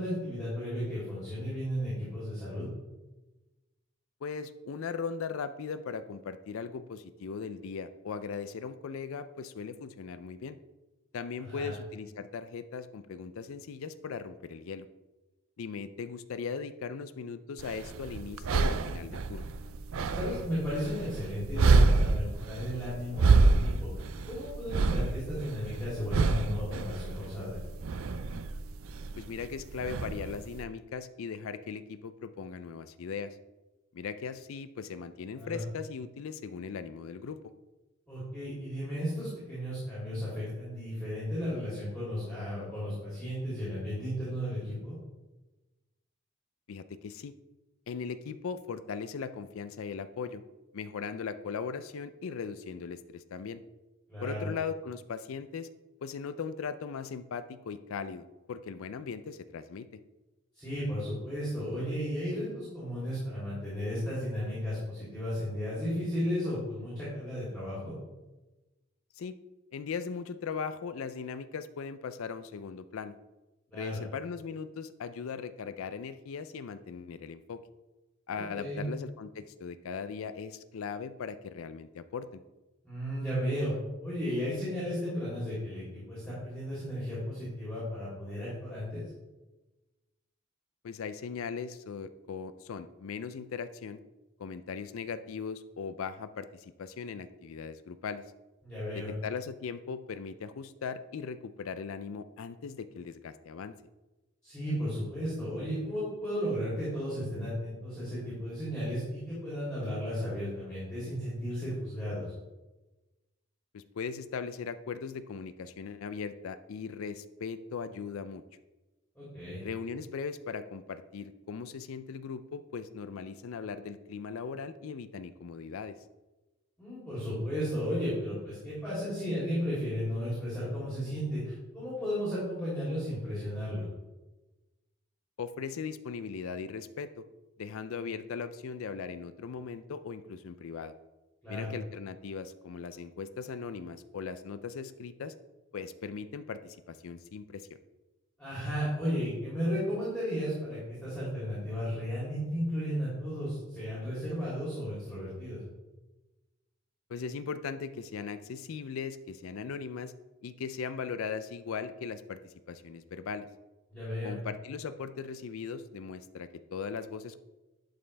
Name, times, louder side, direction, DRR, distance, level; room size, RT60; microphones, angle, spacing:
voice 1, 0.0-2.7 11.4-11.7 20.1-23.9 24.3-27.6 35.3-35.6 38.1-44.9 54.1-54.5 60.5-67.9 73.7-74.0 78.3-78.8 82.8-83.7 84.0-89.0 98.6-99.1 104.4-112.2 119.1-119.6 126.8-133.9 141.4-141.7 148.4-155.6 163.9-164.3, equal, 5° left, -10 dB, 3.0 m, -34 dB
voice 2, 4.2-10.6 11.1-14.9 15.6-19.5 29.2-33.4 33.9-37.4 46.7-47.3 47.9-50.4 50.7-53.6 54.2-55.7 56.0-60.0 69.2-69.3 69.7-73.2 73.7-77.6 78.3-82.4 90.8-94.0 94.4-98.2 98.9-103.8 113.7-118.4 119.6-126.0 135.4-137.2 137.6-140.9 141.5-145.3 145.7-147.7 157.1-160.1 160.4-163.5 164.2-167.4, left 5 dB, 75° left, 13 dB, 0.4 m, -39 dB
sound 1, 17.6-30.6, right 3 dB, 75° right, 0.4 m, -28 dB
11.0 x 5.4 x 3.3 m, 1.1 s
head